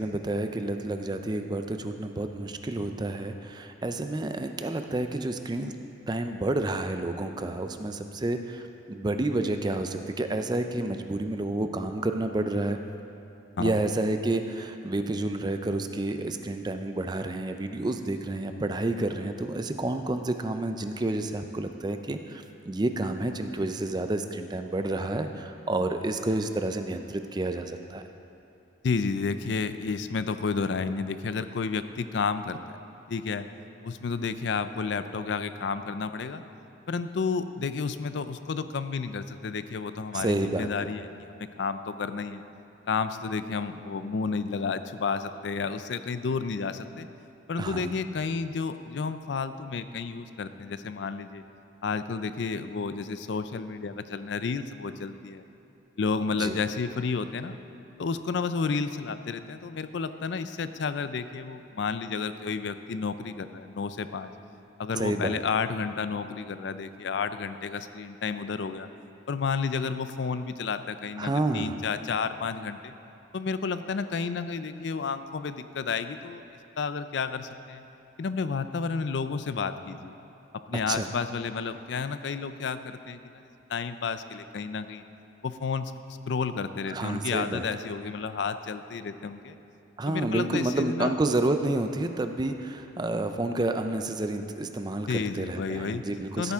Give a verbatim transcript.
ने बताया कि लत लग जाती है एक बार तो छूटना बहुत मुश्किल होता है। ऐसे में क्या लगता है कि जो स्क्रीन टाइम बढ़ रहा है लोगों का, उसमें सबसे बड़ी वजह क्या हो सकती है? क्या ऐसा है कि मजबूरी में लोगों को काम करना पड़ रहा है? या हाँ, ऐसा है कि बेफिज़ूल रहकर उसकी स्क्रीन टाइमिंग बढ़ा रहे हैं या वीडियोज़ देख रहे हैं या पढ़ाई कर रहे हैं? तो ऐसे कौन-कौन से काम हैं जिनकी वजह से आपको लगता है कि ये काम है जिनकी वजह से ज़्यादा स्क्रीन टाइम बढ़ रहा है और इसको इस तरह से नियंत्रित किया जा सकता है? जी, जी। देखिए, इसमें तो कोई दो राय नहीं। देखिए, अगर कोई व्यक्ति काम करता है, ठीक है? उसमें तो देखिए आपको लैपटॉप के आगे काम करना पड़ेगा। परंतु देखिए, उसमें तो उसको तो कम भी नहीं कर सकते। देखिए, वो तो हमारी सही बात ज़िम्मेदारी है। है कि हमें काम तो करना ही है। काम से तो देखिए हम वो मुँह नहीं लगा छुपा सकते या उससे कहीं दूर नहीं जा सकते। परंतु हाँ, देखिए, कहीं जो जो हम फालतू में कहीं यूज़ करते हैं, जैसे मान लीजिए आजकल देखिए वो जैसे सोशल मीडिया का चलना है, रील्स बहुत चलती है। लोग मतलब जी, जैसे ही फ्री होते हैं ना, तो उसको ना बस वो रील्स चलाते रहते हैं। तो मेरे को लगता है ना इससे अच्छा अगर देखिए वो मान लीजिए अगर कोई व्यक्ति नौकरी कर रहा है नौ से पाँच अगर वो सही पहले बात है। आठ घंटा नौकरी कर रहा है देखिए आठ घंटे का स्क्रीन टाइम उधर हो गया और मान लीजिए अगर वो फ़ोन भी चलाता है कहीं न कहीं तीन हाँ, चार चार पाँच घंटे, तो मेरे को लगता है ना कहीं न कहीं देखिए वो आँखों पे दिक्कत आएगी। तो इसका अगर क्या कर सकते हैं कि ना अपने वातावरण में लोगों से बात कीजिए। अपने अच्छा, आस-पास वाले मतलब क्या है ना कई लोग क्या करते हैं कि ना जैसे टाइम पास के लिए कहीं न कहीं वो फ़ोन स स्क्रॉल करते रहते हैं, हाँ, उनकी सही आदत बात ऐसी है। हो गई मतलब हाथ चलते ही रहते हैं उनके। तो मेरे हाँ, को लगता बिल्कुल है इससे मतलब ना उनको ज़रूरत नहीं होती है तब भी अ, फ़ोन का अननेसेसरी इस्तेमाल जी, करते जी, रहते वही, वही। हैं। जी, बिल्कुल तो ना स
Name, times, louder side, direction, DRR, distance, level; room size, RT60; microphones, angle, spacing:
voice 1, 0.0-5.7 6.1-12.8 13.6-28.0 40.1-40.9 47.6-47.9 56.4-56.6 65.0-65.4 71.2-71.8 80.9-81.1 86.9-87.7 90.0-96.5, right 2 dB, 20° right, 7 dB, 0.4 m, -30 dB
voice 2, 28.8-32.8 33.1-33.5 33.8-36.4 36.9-42.4 42.9-47.1 47.5-51.4 51.8-55.4 56.0-57.6 58.0-64.3 64.8-68.9 69.3-72.9 73.3-76.4 76.8-77.8 78.2-80.1 80.7-83.4 83.7-85.0 85.4-89.6 90.1-91.1 95.1-96.0 96.4-96.5, left 5 dB, 60° left, 11 dB, 0.4 m, -31 dB
15.0 x 8.7 x 3.6 m, 2.7 s
head